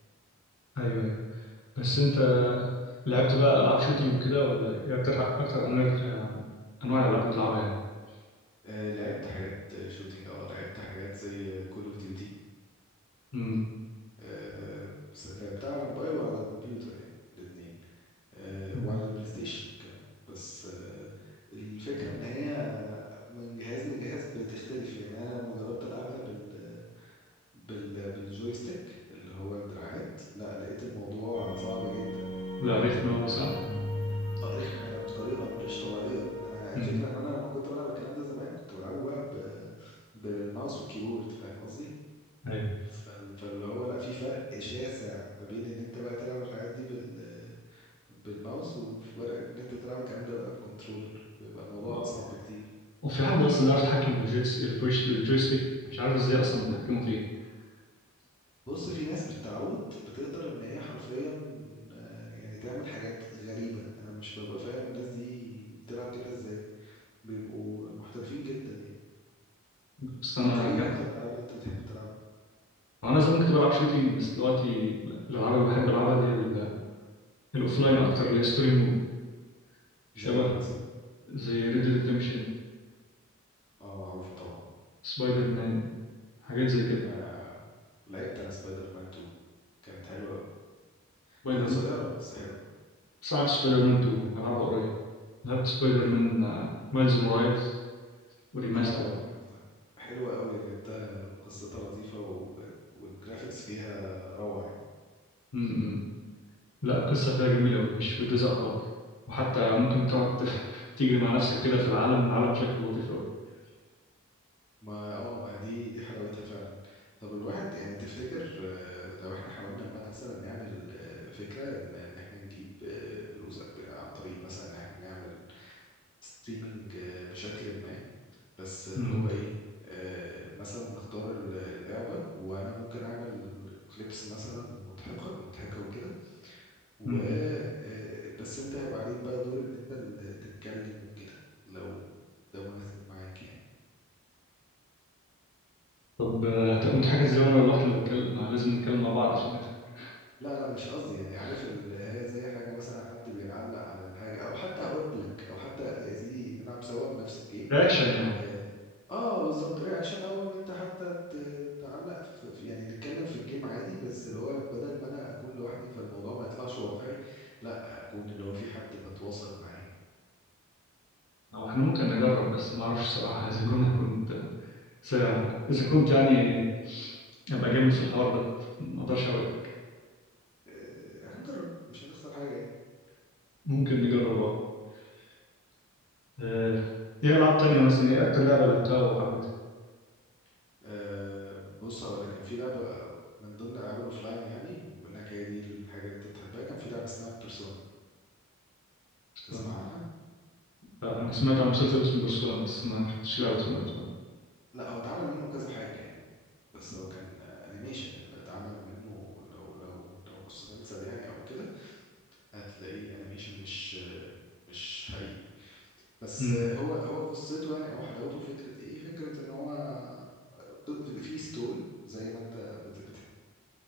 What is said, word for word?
أيوه، أيوه. بس أنت لعبت بقى ألعاب شوتينج وكده والّا إيه أكتر ح أكتر أنواع أنواع الألعاب اللي بتلعبها يعني؟ آه، لعبت حاجات شوتينج، اه لعبت حاجات زي كول اوف ديوتي. إمم. بس لعبتها على الموبايل وعلى الكمبيوتر يعني الاتنين. آه، إمم. وعلى البلاي ستيشن كمان. بس آه، الفكرة ان هي من جهاز لجهاز بتختلف. يعني انا لما جربت العبها بال بال بالجويستيك اللي هو الدراعات، لا لقيت الموضوع صعب جدا. لأ رخمة أوي صح؟ اه رخمة بطريقة مش طبيعية. انا إمم. الفكرة ان انا لما كنت بلعب الكلام ده زمان كنت بلعبه بقى ب... بالماوس والكيبورد، فاهم قصدي؟ أيوه. فال- فاللي هو لا، في فرق شاسع ما بين ان انت بقى تلعب الحاجات دي بال بالماوس، وفرق ان انت تلعب الكلام ده بقى بكنترولر، بيبقى الموضوع اصعب بكتير. وفي حد أصلًا بيعرف يتحكم في الجويس البويش الجويستيك مش عارف إزاي أصلًا بيتحكموا فيه. بص، في ناس بالتعود بتقدر ان هي حرفيا آه، يعني تعمل حاجات غريبة. انا مش ببقى فاهم الناس دي بتلعب كده ازاي، بيبقوا محترفين جدا يعني. بس انت أنا ايه ج اكتر الالعاب اللي انت بتحب تلعبها؟ أنا زمان كنت بالعب shooting بس دلوقتي الألعاب اللي باحب ألعبها اللي هي ال الoffline أكتر اللي هي story mode زي ايه شبه مثلا؟ زي Red Dead Redemption، اه معروفة طبعا. Spider-Man حاجات زي كده. آه، لعبت انا سبايدر مان اتنين، كانت حلوة قوي. هي Spider قصيرة بس حلوة. بس لعبت Spider-Man تو هالعبها قريب. لعبت Spider-Man Miles Morales اه Remastered. لا، حلوة قوي، لعبتها قصتها لطيفة و... والجرافيكس فيها روعة يعني. إمم، إمم. لأ القصة فيها جميلة أوي مش بتزهق خالص، وحتى ممكن تقعد ت تجري مع نفسك كده في العالم، العالم شكله لطيف أوي. ما اه ما دي دي حلاوتها فعلا. طب الواحد يعني تفتكر آه، لو احنا حاولنا مثلا نعمل آه، فكرة ان ان احنا نجيب آه، فلوس ب- عن طريق مثلا ان احنا نعمل ستريمينج بشكل ما، بس اللي إمم. هو ايه، آه، مثلا نختار ال- اللعبة، وانا ممكن اعمل كليبس مثلا مضحكة مضحكة وكده، و إمم. آه، بس انت هيبقى عليك بقى دور ان انت اللي تتكلم وكده، لو ده مناسب معاك يعني. طب آه، هتبقى مضحكة إزاي وأنا لوحدي اللي باتكلم؟ ما لازم نتكلم مع بعض عشان نضحك. لا لا، مش قصدي يعني، عارف اللي هي زي حاجة مثلا حد بيعلق على الحاجة، او حتى هقول لك، او حتى يا سيدي نلعب سوا بنفس الجيم. reaction يعني. اه آه، بالظبط رياكشن، او ان انت حتى ت- تعلق في في- يعني نتكلم في الجيم عادي، بس اللي هو بدل ما انا اكون لوحدي فالموضوع ما يطلعش واقعي، لا اكون اللي هو في حد بتواصل معاه. أو إحنا ممكن نجرب بس ما أعرفش الصراحة إذا كنا كنت س إذا كنت يعني أبقى جامد في الحوار ده، ما أقدرش أوعدك. آه، هنجرب مش هنخسر حاجة يعني. ممكن نجرب آه. آه، إيه ألعاب تانية مثلًا إيه أكتر لعبة لعبتها وحبيتها؟ أه بص هقول لك، كان في لعبة من ضمن الألعاب الأوفلاين يعني، بما إنك هي دي الحاجة اللي أنت بتحبها، كان في لعبة اسمها بيرسونا. تسمع عنها؟ أنا سمعت عن مسلسل اسمه بيرسونا بس ما شفتش لعبة اسمها بيرسونا. لا هو اتعمل منه كذا حاجة يعني، بس هو كان انيميشن اللي اتعمل منه. لو لو لو مسلسل يعني او كده، هتلاقيه انيميشن مش مش حقيقي. بس إمم. هو هو قصته يعني او حلاوته فكرة ايه، فكرة ان هو في ستوري زي ما انت بت- بتحب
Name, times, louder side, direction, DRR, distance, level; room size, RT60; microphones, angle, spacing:
voice 1, 0.8-1.1 1.8-2.7 3.0-6.4 6.8-7.7 13.3-13.6 18.7-18.9 32.6-33.5 36.7-36.9 42.4-42.6 51.9-52.0 53.0-57.2 70.2-70.9 73.0-74.9 75.3-76.7 77.5-78.9 80.2-80.5 81.3-82.4 85.0-85.9 86.4-87.0 91.4-91.8 93.2-94.9 95.4-96.7 96.9-97.7 98.5-98.9 105.5-106.0 106.8-108.8 109.3-113.2 129.0-129.2 137.0-137.3 146.2-149.6 149.9-150.1 157.7-158.3 171.5-174.5 175.0-177.1 177.5-178.4 178.8-179.5 183.6-184.5 186.4-186.9 187.2-189.4 199.5-199.8 201.0-203.8 216.4-216.6, left 1 dB, 90° left, -4 dB, 1.1 m, -26 dB
voice 2, 8.6-12.3 14.2-17.0 17.3-18.0 18.3-27.2 27.5-30.0 30.3-32.3 32.8-33.6 34.0-34.1 34.4-41.9 42.8-51.1 51.4-52.6 58.7-67.0 67.2-68.9 70.4-72.1 77.9-78.1 80.1-80.7 83.8-84.6 87.0-87.6 88.1-89.3 89.8-90.4 91.3-92.6 95.9-96.1 98.7-99.6 100.0-102.7 103.0-104.8 114.8-125.8 126.2-128.0 128.6-129.5 129.8-136.7 137.0-141.2 141.7-142.1 142.5-143.6 150.4-157.9 158.3-158.6 159.1-169.9 180.7-182.7 190.8-193.1 193.4-197.8 199.4-200.0 204.7-206.2 206.7-212.0 212.5-214.3 214.7-215.8 216.2-223.2, left 1 dB, 20° left, -6 dB, 0.8 m, -39 dB
sound 1, 31.3-36.6, left 1 dB, 50° left, 1.1 m, -37 dB
4.7 x 3.0 x 2.4 m, 1.4 s
head